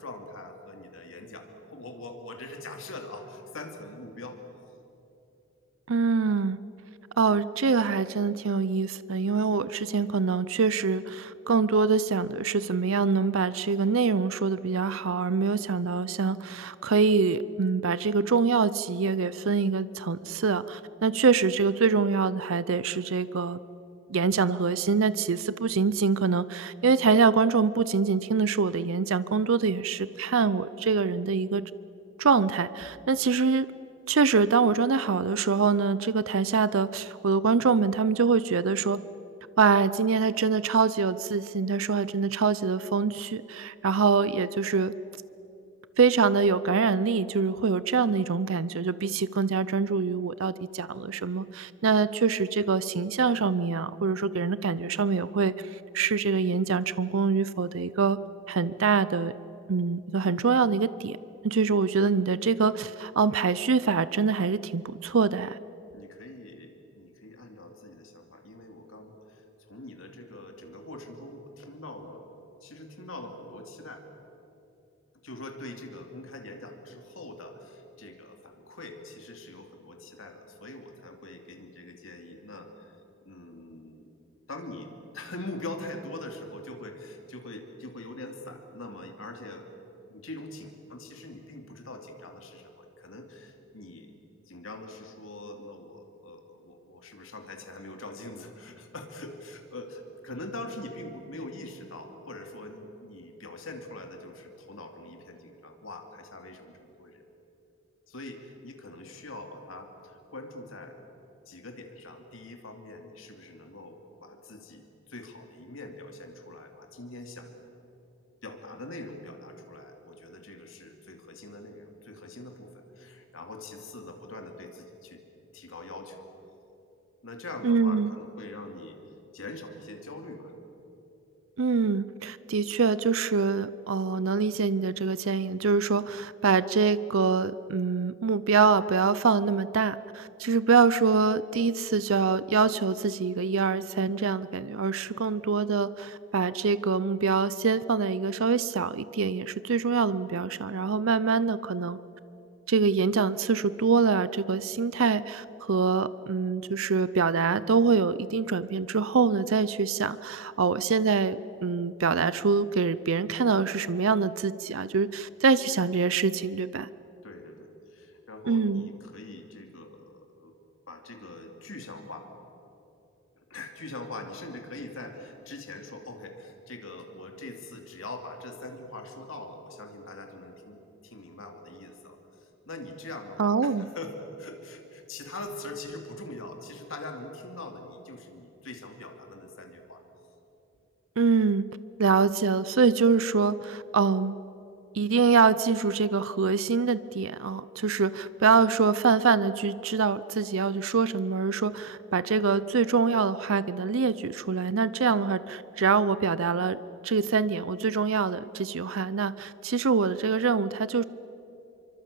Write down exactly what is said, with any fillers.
状态和你的演讲，我我我这是假设的啊，三层目标。嗯，哦，这个还真的挺有意思的。因为我之前可能确实更多的想的是怎么样能把这个内容说得比较好，而没有想到像可以，嗯，把这个重要几页给分一个层次啊。那确实这个最重要的还得是这个演讲的核心，那其次不仅仅可能因为台下观众不仅仅听的是我的演讲，更多的也是看我这个人的一个状状态。那其实确实当我状态好的时候呢，这个台下的我的观众们，他们就会觉得说：“哇，今天他真的超级有自信，他说话真的超级地风趣。”然后也就是非常地有感染力，就是会有这样的一种感觉，就比起更加专注于我到底讲了什么。那确实这个形象上面啊，或者说给人的感觉上面也会是这个演讲成功与否的一个很大的嗯，一个很重要的一个点。那确实我觉得你的这个，呃，排序法真的还是挺不错的哎。你可以你可以按照自己的想法因为我刚从你的这个整个过程中，我听到了其实听到了很多期待。就说对这个公开演讲之后的这个反馈，其实是有很多期待的，所以我才会给你这个建议。那，嗯，当你目标太多的时候就会就会就会有点散，那么而且你这种紧张，其实你并不知道紧张的是什么，可能你紧张的是说，那我呃，我我是不是上台前还没有照镜子？呃，可能当时你并不没有意识到，或者说你表现出来的就是头脑中一片紧张，哇，台下为什么这么多人？所以你可能需要把它关注在几个点上。第一方面，你是不是能够把自己最好的一面表现出来，把今天想表达的内容表达出来，我觉得这个是最核心的内容最核心的部分。然后其次呢，不断地对自己去提高要求。那这样的话可能嗯。会让你减少一些焦虑吧。嗯，的确，就是，呃，能理解你的这个建议。就是说把这个，嗯，目标啊，不要放得那么大，就是不要说第一次就要要求自己一个一二三这样的感觉，而是更多地把这个目标先放在一个稍微小一点，也是最重要的目标上。然后慢慢地可能这个演讲次数多了，这个心态和，嗯，就是表达都会有一定转变之后呢，再去想，哦，我现在，嗯，表达出给别人看到的是什么样的自己啊，就是再去想这些事情，对吧？对对对，然后你嗯。可以这个，呃，把这个具象化。具象化，你甚至可以在之前说：“OK，这个我这次只要把这三句话说到了，我相信大家就能听听明白我的意思了。”那你这样的话，哦。其他的词儿其实不重要，其实大家能听到的，你就是你最想表达的那三句话。嗯，了解了。所以就是说，呃，一定要记住这个核心的点啊，就是不要说泛泛地去知道自己要去说什么，而是说把这个最重要的话给它列举出来。那这样的话，只要我表达了这三点，我最重要的这句话，那其实我的这个任务它就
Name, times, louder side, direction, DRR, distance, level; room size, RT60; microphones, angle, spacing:
voice 1, 0.0-4.4 65.9-72.2 72.6-74.1 75.2-83.0 83.2-84.1 84.5-89.7 90.1-94.1 94.5-107.2 108.1-111.0 111.5-117.6 118.4-125.2 125.5-126.3 127.2-129.0 129.3-130.5 167.2-170.5 170.9-172.3 173.5-190.0, left 2 dB, 85° left, 5 dB, 2.7 m, -43 dB
voice 2, 5.9-6.6 7.2-23.6 24.1-31.6 32.2-33.7 34.1-39.0 39.6-44.9 46.0-55.7 55.9-58.2 58.5-59.3 59.7-61.2 61.4-65.6 127.6-128.1 131.6-152.0 152.7-166.9 168.5-168.9 183.4-183.9 191.2-191.6 192.0-194.3 194.9-206.8 207.0-211.0, right 5 dB, 90° right, 17 dB, 0.6 m, -25 dB
26.0 x 24.0 x 8.4 m, 2.8 s
head